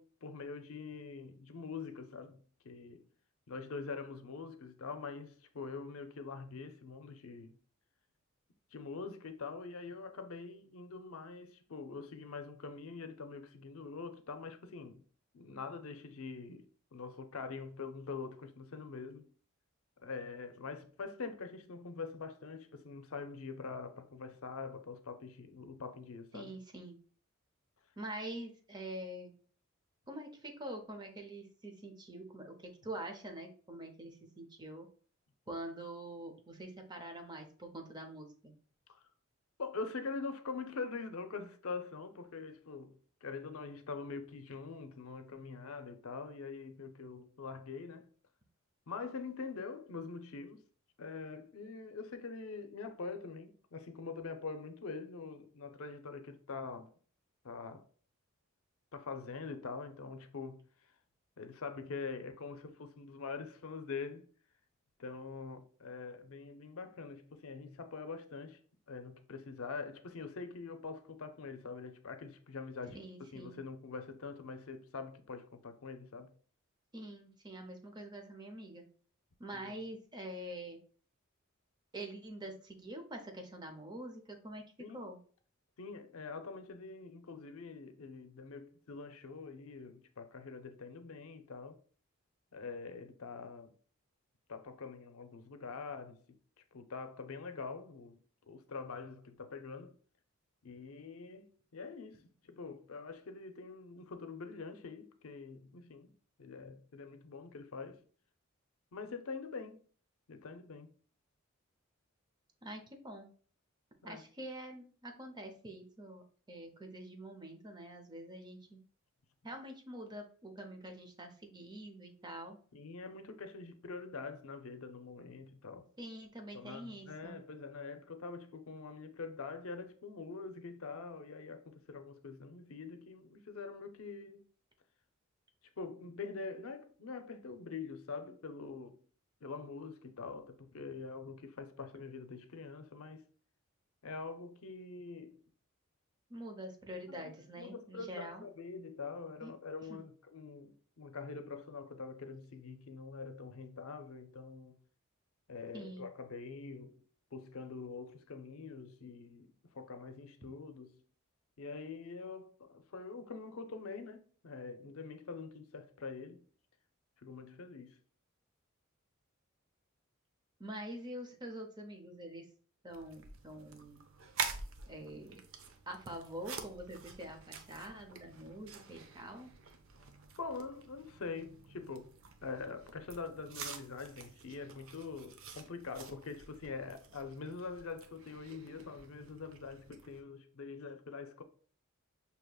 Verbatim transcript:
por meio de, de música, sabe? Que nós dois éramos músicos e tal, mas, tipo, eu meio que larguei esse mundo de, de música e tal, e aí eu acabei indo mais, tipo, eu segui mais um caminho e ele tá meio que seguindo o outro e tal, mas, tipo assim, nada deixa de... O nosso carinho pelo, pelo outro continua sendo o mesmo. É, mas faz tempo que a gente não conversa bastante, tipo assim, não sai um dia pra, pra conversar, botar os papos em dia- o papo em dia, sabe? Sim, sim. Mas é, como é que ficou? Como é que ele se sentiu? Como é- o que é que tu acha, né? Como é que ele se sentiu quando vocês se separaram mais por conta da música? Bom, eu sei que ele não ficou muito feliz não com essa situação, porque, tipo, querendo ou não, a gente tava meio que junto, numa caminhada e tal, e aí meio que eu larguei, né? Mas ele entendeu meus motivos. É, e eu sei que ele me apoia também, assim como eu também apoio muito ele no- na trajetória que ele tá, tá, tá fazendo e tal. Então, tipo, ele sabe que é, é como se eu fosse um dos maiores fãs dele. Então, é bem, bem bacana. Tipo assim, a gente se apoia bastante, é, no que precisar. É, tipo assim, eu sei que eu posso contar com ele, sabe? Ele é tipo, aquele tipo de amizade que, Sim, tipo assim, você sim. não conversa tanto, mas você sabe que pode contar com ele, sabe? Sim, sim, a mesma coisa com essa minha amiga. Sim. Mas é, ele ainda seguiu com essa questão da música? Como é que Sim. ficou? Sim, é, atualmente ele, inclusive, ele meio que deslanchou aí, tipo, a carreira dele tá indo bem e tal. É, ele tá, tá tocando em alguns lugares, e, tipo, tá, tá bem legal o- os trabalhos que ele tá pegando. E, e é isso. Tipo, eu acho que ele tem um futuro brilhante aí, porque, enfim, ele é, ele é muito bom no que ele faz. Mas ele tá indo bem. Ele tá indo bem. Ai, que bom. Acho É, que é, acontece isso, é, coisas de momento, né? Às vezes a gente realmente muda o caminho que a gente está seguindo e tal. e é muito questão de prioridades na vida, no momento e tal. Sim, também Então, tem na, é, isso. pois é, na época eu tava, tipo, com a minha prioridade era, tipo, música e tal, e aí aconteceram algumas coisas na minha vida que me fizeram meio que, tipo, me perder, não é, não é perder o brilho, sabe, pelo, pela música e tal, até porque é algo que faz parte da minha vida desde criança, mas é algo que Muda as prioridades, muda né? as Em prioridades da geral. vida e tal, era, era uma, um- uma carreira profissional que eu tava querendo seguir que não era tão rentável, então eu Sim, acabei buscando outros caminhos e focar mais em estudos. E aí eu, foi o caminho que eu tomei, né? É, ainda bem que tá dando tudo certo para ele. Fico muito feliz. mas e os seus outros amigos? Eles estão tão, é, a favor com você ter se afastado da música e tal? Bom, eu eu não sei. Tipo, é, a questão da- das minhas amizades em si é muito complicado, porque, tipo assim, é, as mesmas amizades que eu tenho hoje em dia são as mesmas amizades que eu tenho, tipo, desde a época da escola.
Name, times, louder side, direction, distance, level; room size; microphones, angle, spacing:
voice 1, 0.0-3.0 3.5-7.5 8.7-15.0 15.3-19.3 20.0-26.5 38.9-39.0 39.6-48.1 48.9-50.6 51.0-56.9 57.4-57.8 58.9-60.6 61.4-64.3 65.0-68.6 68.9-76.3 79.5-79.8 84.8-85.1 85.8-91.8 92.5-93.7 94.5-96.4 96.7-98.2 98.5-99.9 100.6-106.1 106.4-108.0 108.9-109.8 110.3-110.9 114.0-114.3 122.7-125.9 126.5-134.4 135.8-139.0 139.4-143.2 144.0-145.4 147.2-154.8 155.5-157.0 157.3-161.0 161.6-166.4 167.2-168.0 180.4-182.1 182.4-191.4, left 4 dB, 80° left, 0.6 m, -44 dB
voice 2, 26.3-27.0 28.0-29.3 30.1-34.9 35.5-38.5 72.9-73.6 76.9-78.8 79.4-80.8 81.9-85.2 112.6-113.3 114.0-118.8 119.4-122.6 126.0-127.4 146.3-148.5 149.4-149.5 149.9-150.0 155.7-156.0 170.6-172.5 172.8-174.0 174.9-175.4 175.9-179.5, right 1 dB, 20° right, 0.6 m, -46 dB
Eating apple, 172.9-190.2, right 5 dB, 65° right, 0.6 m, -48 dB
6.1 x 2.9 x 2.3 m
head